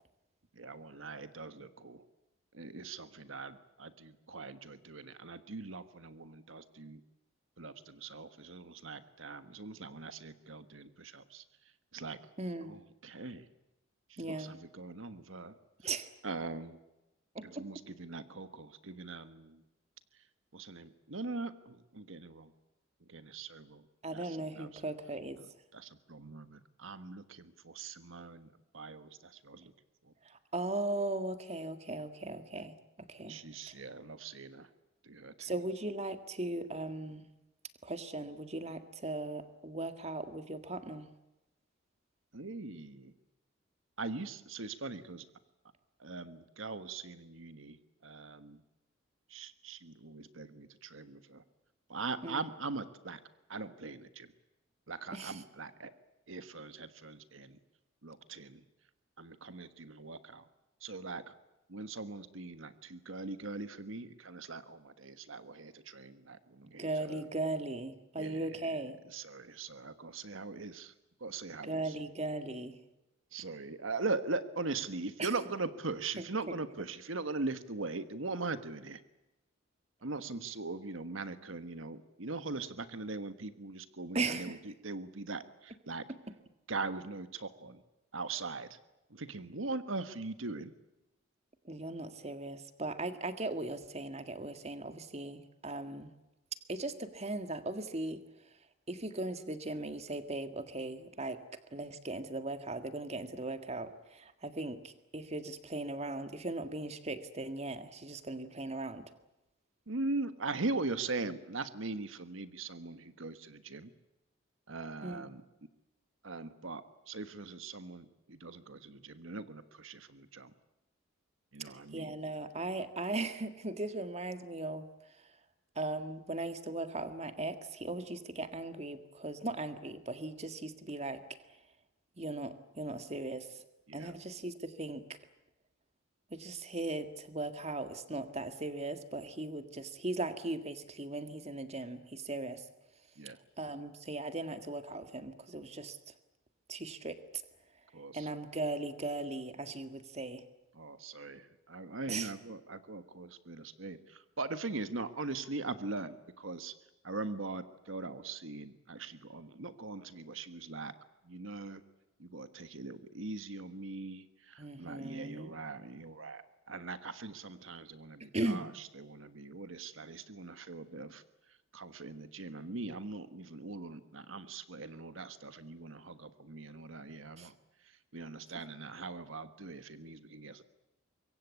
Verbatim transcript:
Yeah, I won't lie, it does look cool. It is something that I, I do quite enjoy doing it. And I do love when a woman does do pull-ups themselves. It's almost like, damn, it's almost like when I see a girl doing push-ups. It's like, mm. okay, she's yeah. got something going on with her. um, it's almost giving like Coco. It's giving, um, what's her name? No, no, no, I'm getting it wrong. I'm getting it so wrong. I don't that's, know who Coco is. That's a blonde moment. I'm looking for Simone Biles. That's what I was looking for. Oh, okay, okay, okay, okay, okay. She's, yeah, I love seeing her do her thing. So would you like to, um, question, would you like to work out with your partner? Hey, I used to, so it's funny because um, Gal was seeing in uni, um, she, she would always beg me to train with her. But I, mm. I'm, I'm a, like, I don't play in the gym. Like, I, I'm like earphones, headphones in, locked in. I'm coming to do my workout. So like, when someone's being like too girly, girly for me, it kind of like, oh my days, like we're here to train. Like, we're not girly, girly. Are yeah, you okay? Sorry, sorry. I gotta say how it is. I gotta say how girly, it is. Girly, girly. Sorry. Uh, look, look. Honestly, if you're not gonna push, if you're not gonna push, if you're not gonna lift the weight, then what am I doing here? I'm not some sort of, you know, mannequin. You know, you know, Hollister back in the day when people would just go in and they would, do, they would be that like guy with no top on outside. I'm thinking, what on earth are you doing? You're not serious, but I, I get what you're saying. I get what you're saying. Obviously, um, it just depends. Like, obviously, if you go into the gym and you say, babe, okay, like, let's get into the workout, they're going to get into the workout. I think if you're just playing around, if you're not being strict, then yeah, she's just going to be playing around. Mm, I hear what you're saying. That's mainly for maybe someone who goes to the gym. Um, mm. um, but say, for instance, someone who doesn't go to the gym, they're not going to push it from the jump. You know what I mean? Yeah, no, I, I, this reminds me of um, when I used to work out with my ex. He always used to get angry because, not angry, but he just used to be like, you're not, you're not serious. Yeah. And I just used to think, we're just here to work out. It's not that serious, but he would just, he's like you, basically. When he's in the gym, he's serious. Yeah. Um. So yeah, I didn't like to work out with him because it was just too strict. Of course. And I'm girly, girly, as you would say. Oh, sorry. I, I know, I got, I got to call a spade a spade. But the thing is, no, honestly, I've learned because I remember a girl that I was seeing actually got on, not got on to me, but she was like, you know, you got to take it a little bit easy on me. Mm-hmm. I'm like, yeah, you're right, you're right. And like, I think sometimes they want to be harsh, they want to be all this, like, they still want to feel a bit of comfort in the gym. And me, I'm not even all on, like, I'm sweating and all that stuff, and you want to hug up on me and all that. Yeah, I'm not. We understand that. However, I'll do it if it means we can get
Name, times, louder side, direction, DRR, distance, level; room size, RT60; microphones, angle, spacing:
voice 1, 0.6-2.0 2.5-7.0 7.6-11.4 11.9-12.2 12.7-13.4 14.1-15.5 16.2-16.8 17.4-19.6 20.5-22.5 23.1-23.8 24.1-24.2 24.6-24.7 25.7-28.5 28.7-29.7 33.2-34.7 35.0-35.5 42.3-43.1 44.0-45.2 46.0-47.8 48.0-48.6 49.3-51.4 51.9-53.2 53.5-54.3 54.9-55.9 56.3-57.6 58.0-58.6 59.2-60.4 60.8-61.2 61.7-67.2 68.2-68.6 69.1-70.9 71.2-71.9 73.3-79.0 80.0-84.6 84.8-86.0 86.7-87.8 88.1-88.8 89.1-90.7 109.9-113.9 114.7-115.4 116.2-120.5 121.5-122.1 133.9-134.1 143.2-143.4 147.9-148.3 150.8-156.7 157.0-160.9 161.3-161.8 162.2-166.4 166.7-168.7 169.0-171.2 171.7-177.5 178.1-180.6, right 3 dB, 80° right, 12 dB, 1.4 m, -41 dB
voice 2, 12.4-12.8 14.2-14.6 15.8-16.1 17.4-17.7 24.0-25.4 30.2-33.4 33.7-33.8 35.4-37.3 37.8-41.1 52.2-52.5 55.1-55.4 66.6-69.0 71.6-72.8 75.2-75.4 76.2-76.5 84.1-84.6 86.3-86.4 91.7-96.1 96.7-98.2 98.9-101.4 101.7-109.1 115.0-115.3 121.7-125.4 125.8-131.2 132.2-133.6 133.9-135.2 136.3-142.7 143.6-146.1 146.7-147.2 148.1-150.4 152.1-152.3 164.6-165.5 168.3-168.7 177.4-177.5 178.5-178.6, right 2 dB, 30° right, 10 dB, 1.8 m, -38 dB
25.0 x 23.0 x 8.5 m, 0.96 s
head